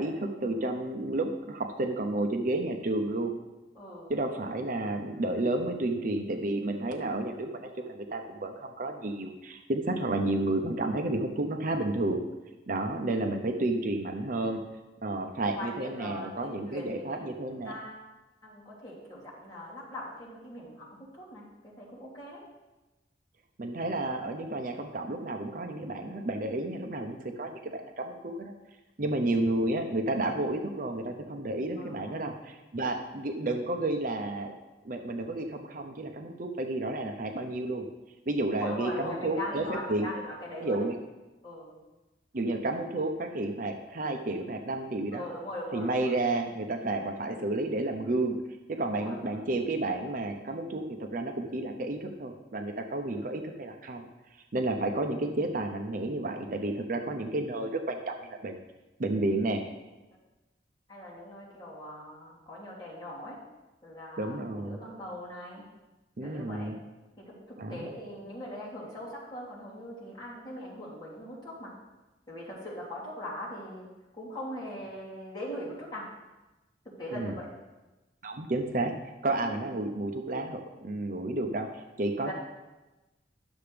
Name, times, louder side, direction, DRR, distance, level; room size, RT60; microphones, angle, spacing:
voice 1, 0.0-3.3 4.1-12.2 12.7-14.6 15.0-17.7 23.6-28.5 29.0-34.5 34.8-37.9 38.3-40.1 40.6-41.0 42.3-45.2 45.7-48.4 48.7-54.0 54.5-58.6 59.0-59.6 64.2-64.8 66.2-66.8 67.6-67.9 77.1-77.3 78.2-78.9 79.2-82.3, right 2 dB, 50° right, 4 dB, 0.7 m, -31 dB
voice 2, 3.7-4.1 15.6-17.4 17.6-18.0 18.4-20.9 21.2-21.4 21.8-22.4 31.8-32.1 38.5-40.9 41.4-41.7 45.1-46.2 46.9-47.2 48.9-49.4 60.9-63.4 63.8-65.6 66.2-66.7 67.3-71.7 72.3-73.9 74.1-76.1 77.0-77.5 82.2-82.3, left 1 dB, 25° left, -7 dB, 2.9 m, -41 dB
11.5 x 6.8 x 3.4 m, 1.1 s
head